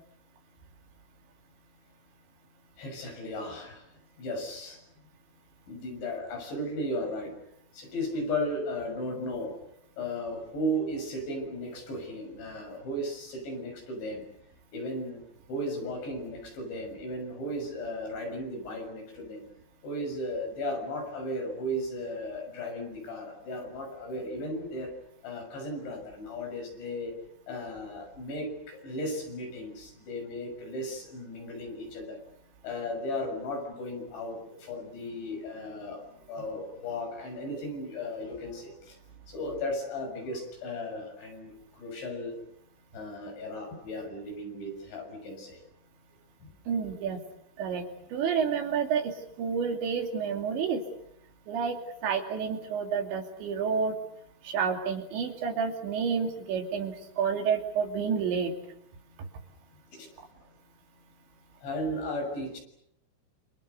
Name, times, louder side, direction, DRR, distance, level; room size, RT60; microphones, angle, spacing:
voice 1, 2.8-3.9 4.2-4.8 5.7-7.4 7.7-9.6 10.0-14.3 14.7-15.2 15.5-19.4 19.8-24.9 25.2-27.1 27.5-32.2 32.6-39.0 39.3-42.3 42.9-45.6 46.4-46.5 59.9-60.1 61.6-62.6, left 1 dB, 65° left, 3 dB, 8.9 m, -35 dB
voice 2, 46.7-47.2 47.6-50.8 51.5-51.8 52.0-53.9 54.4-58.5, right 6 dB, 70° right, 4 dB, 4.9 m, -29 dB
28.5 x 27.0 x 6.7 m, 0.73 s
omnidirectional pair, 5.5 m